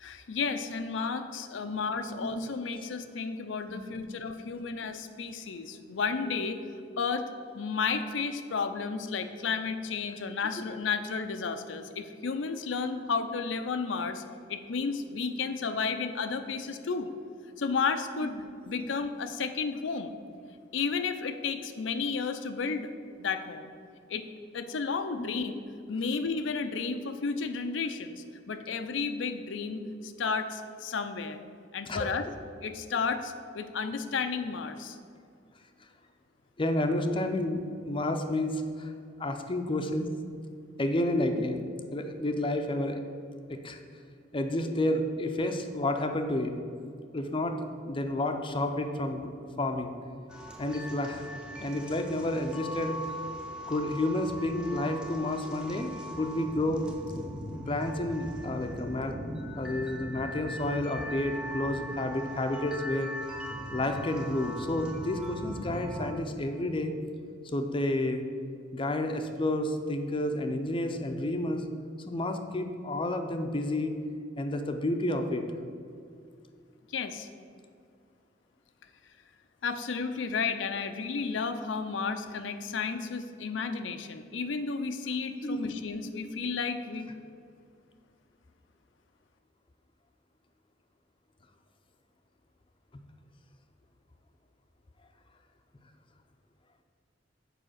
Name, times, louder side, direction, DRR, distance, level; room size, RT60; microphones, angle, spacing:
voice 1, 0.0-6.6 7.0-7.3 7.5-14.2 14.5-17.1 17.6-18.3 18.6-20.1 20.7-22.9 23.2-23.7 24.1-24.2 24.5-25.6 25.9-31.4 31.7-32.2 32.6-35.0 76.9-77.3 79.6-87.1, left 5 dB, 85° left, 8 dB, 0.5 m, -32 dB
voice 2, 2.2-2.5 3.7-3.8 10.6-10.7 18.2-18.4 25.2-25.3 31.9-32.1 36.6-38.9 39.2-40.1 40.8-41.6 41.9-43.0 43.5-43.8 44.3-46.5 47.1-47.6 47.9-49.9 50.6-51.3 51.6-53.0 53.7-56.8 57.7-59.2 59.6-63.1 63.7-67.0 67.5-68.2 68.7-71.6 72.1-74.0 74.4-75.4 85.4-85.7, left 1 dB, 30° left, 6 dB, 0.6 m, -30 dB
sound 1, 50.3-66.1, equal, 5° right, 0.8 m, -40 dB
7.6 x 4.8 x 6.4 m, 2.3 s
head